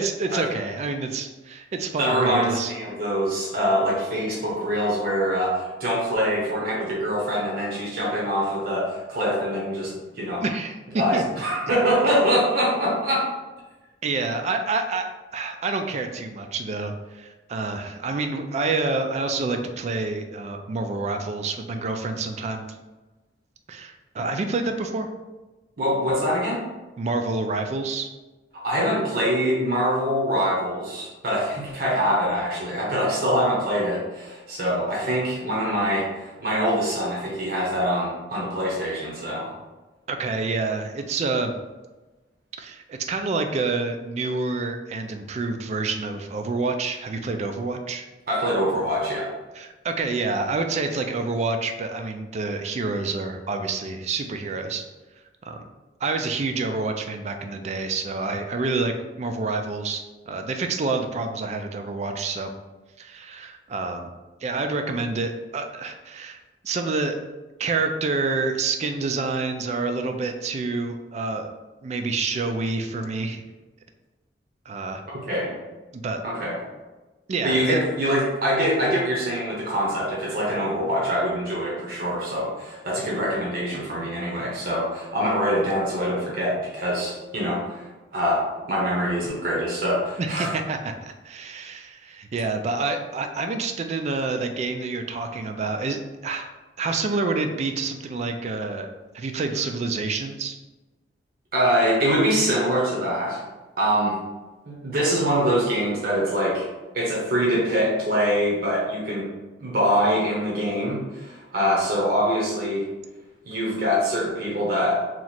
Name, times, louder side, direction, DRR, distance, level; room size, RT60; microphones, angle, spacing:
voice 1, 0.0-2.7 10.4-11.2 14.0-15.1 15.3-22.6 23.7-25.1 27.0-28.1 40.1-41.5 42.6-48.0 49.5-54.8 55.4-55.7 56.0-62.5 63.0-64.1 64.4-67.2 67.6-71.5 71.8-73.4 74.7-75.0 75.9-76.2 77.3-77.8 90.2-96.5 96.8-98.9 99.1-100.6, right 3 dB, 40° right, 6 dB, 0.3 m, -28 dB
voice 2, 2.0-10.4 10.9-13.3 24.2-24.3 25.8-26.6 28.5-39.5 48.3-49.3 75.3-75.5 76.2-76.6 77.4-90.5 101.5-103.4 103.8-104.2 104.7-106.7 106.9-109.3 109.6-112.9 113.5-115.0, equal, 55° right, -4 dB, 0.8 m, -24 dB
3.0 x 2.4 x 4.1 m, 1.1 s
head